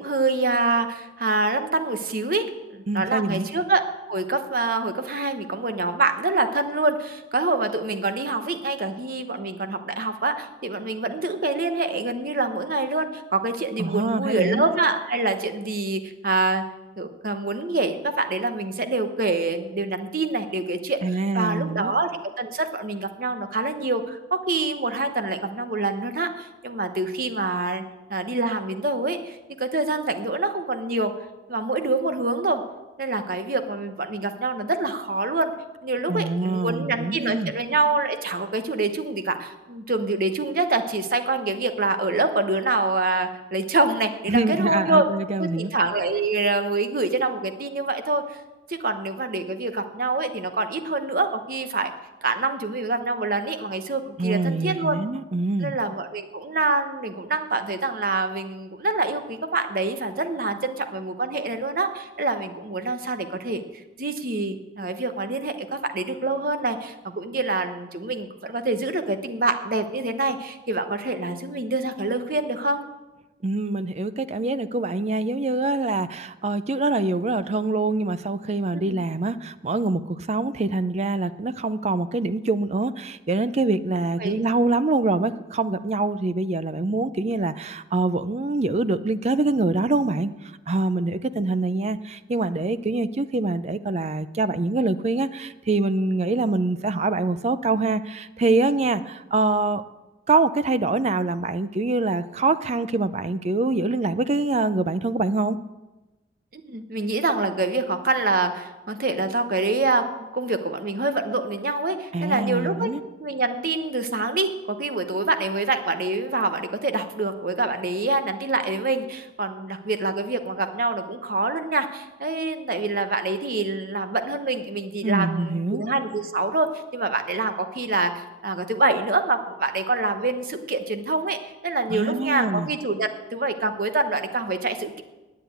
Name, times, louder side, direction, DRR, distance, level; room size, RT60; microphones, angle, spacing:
voice 1, 0.0-2.5 2.7-3.8 4.1-16.6 17.0-22.1 22.4-27.8 28.1-31.1 31.5-32.6 33.0-35.5 35.8-45.1 45.4-48.4 48.7-51.9 52.2-55.0 55.6-63.6 64.0-72.8 78.7-79.0 84.2-84.4 106.5-110.1 110.3-112.9 113.2-135.0, right 3 dB, 55° right, 9 dB, 1.1 m, -25 dB
voice 2, 2.9-3.5 13.8-14.7 21.0-21.9 36.1-37.5 44.3-45.7 54.2-55.7 73.4-90.3 90.7-99.8 100.3-105.6 112.1-113.0 125.0-125.8 131.9-132.7, right 3 dB, 40° right, 14 dB, 0.5 m, -24 dB
10.0 x 8.5 x 9.3 m, 1.1 s
head